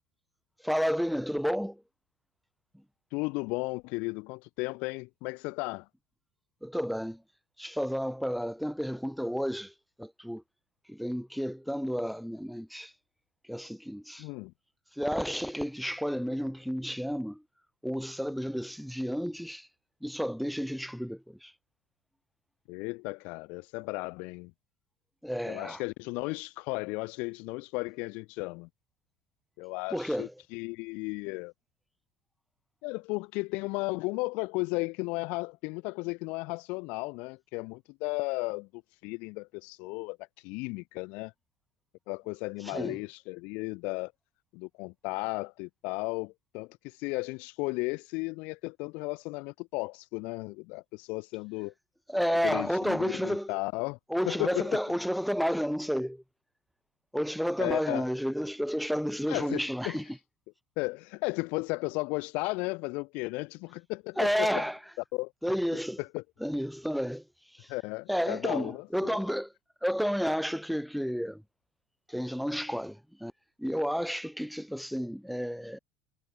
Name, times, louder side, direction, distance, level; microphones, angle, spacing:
voice 1, 0.6-1.8 6.6-7.2 7.6-9.7 10.0-10.4 10.9-12.9 13.5-14.3 15.0-17.4 17.8-19.7 20.0-21.5 25.2-25.8 29.9-30.3 42.6-43.0 52.1-53.5 54.1-56.2 57.1-60.1 64.2-64.8 65.4-66.0 66.4-67.2 67.5-67.7 68.1-69.5 69.8-71.4 72.1-73.3 73.6-75.8, equal, ahead, 0.3 m, -31 dB
voice 2, 3.1-5.9 14.2-14.5 22.7-24.5 25.4-28.7 29.6-31.5 32.8-41.3 42.1-44.1 44.5-51.7 52.4-54.0 54.3-54.8 57.6-58.1 59.3-60.0 60.8-64.6 65.1-65.3 66.0-66.2 67.7-69.2, left 27 dB, 60° left, 1.8 m, -35 dB
cardioid pair, 175°, 3 cm